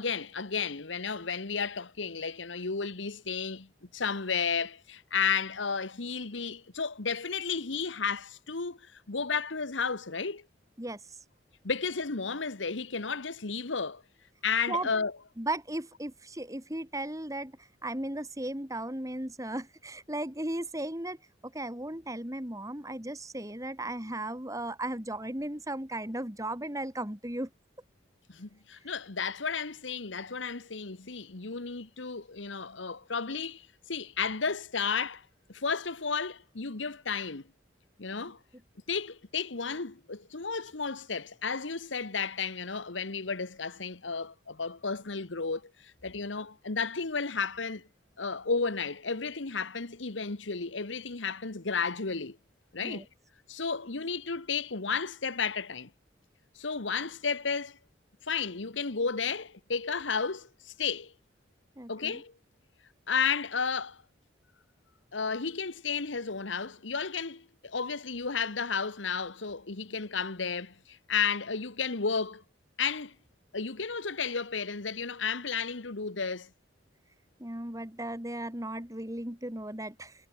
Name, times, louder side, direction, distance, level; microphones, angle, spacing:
voice 1, 0.0-10.4 11.6-14.0 14.4-15.1 28.3-37.5 38.0-38.4 38.9-47.9 48.2-52.4 52.7-53.0 53.5-55.9 56.5-57.8 58.2-61.1 61.9-62.3 63.1-64.0 65.1-72.4 72.8-73.1 73.5-76.5, left 5 dB, 85° left, 1.4 m, -33 dB
voice 2, 15.4-17.5 17.8-21.2 21.4-27.5 52.8-53.0 61.8-62.2 77.4-80.1, right 1 dB, 15° right, 2.9 m, -36 dB
head